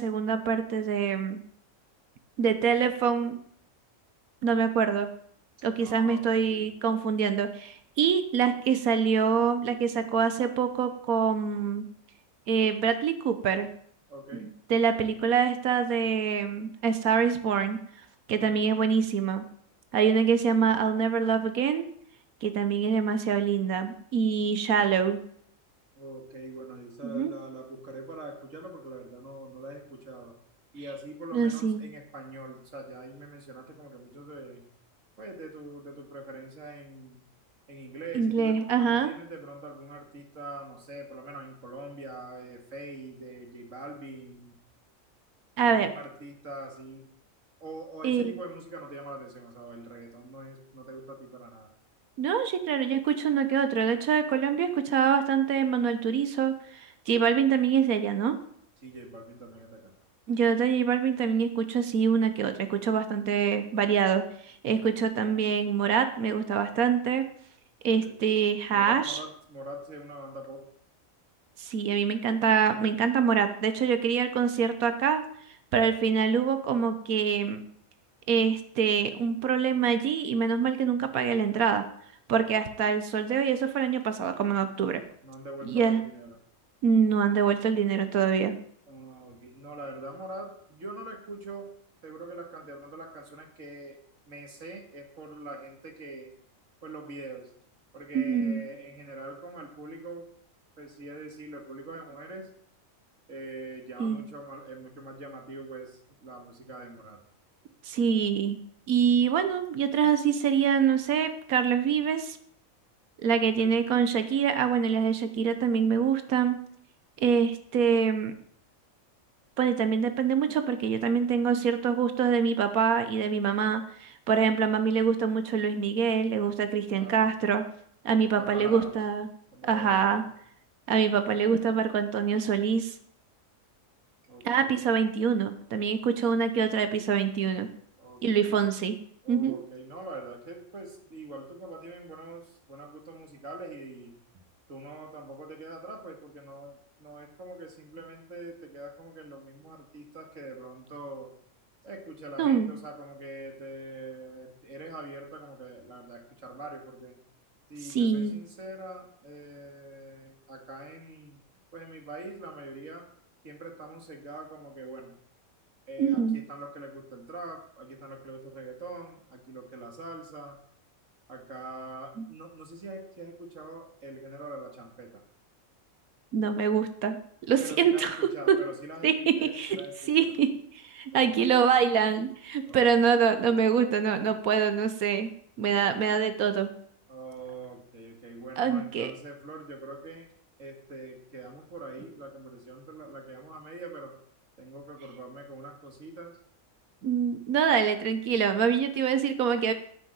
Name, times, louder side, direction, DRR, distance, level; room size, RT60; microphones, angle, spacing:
voice 1, 0.0-1.4 2.4-3.4 4.4-5.1 5.6-11.8 12.5-13.7 14.3-17.8 18.3-19.4 19.9-21.9 22.4-25.2 27.0-27.3 31.3-31.8 38.1-39.1 45.6-45.9 48.0-48.2 52.2-58.4 60.3-67.2 67.8-69.2 71.6-75.2 75.7-77.6 78.3-81.8 82.3-85.0 85.6-86.0 86.8-88.6 98.1-98.6 104.0-104.2 107.9-108.6 108.9-112.4 113.2-116.6 117.2-118.3 119.6-127.6 128.0-129.3 129.7-130.2 130.9-132.9 134.4-137.7 138.2-139.0 139.3-139.6 152.4-152.7 157.9-158.4 166.0-166.4 172.2-172.3 176.3-178.6 179.0-179.8 180.1-185.3 185.6-186.7 188.6-189.1 197.0-199.7, right 7 dB, 90° right, 10 dB, 1.4 m, -25 dB
voice 2, 5.8-6.7 14.1-14.5 18.4-18.5 26.0-30.3 30.7-34.6 35.2-37.2 37.7-44.6 45.6-47.1 47.6-51.7 58.8-59.9 67.9-68.2 68.7-70.6 85.2-86.4 88.9-91.7 92.0-94.0 94.3-96.3 96.8-97.5 97.9-100.3 100.8-102.5 103.3-107.2 113.3-113.9 126.9-127.3 128.4-129.0 129.5-130.2 134.3-134.8 136.3-136.5 138.0-138.7 139.2-144.1 144.7-151.3 151.8-157.2 157.7-161.4 161.7-163.1 163.4-165.1 165.9-170.6 171.3-175.2 177.6-179.1 179.3-180.3 181.1-181.8 182.7-182.9 185.7-186.0 187.1-190.3 190.6-194.2 194.6-196.4 198.3-198.4, right 2 dB, 65° right, 2 dB, 2.4 m, -43 dB
9.5 x 6.5 x 8.8 m, 0.63 s
omnidirectional pair, 1.5 m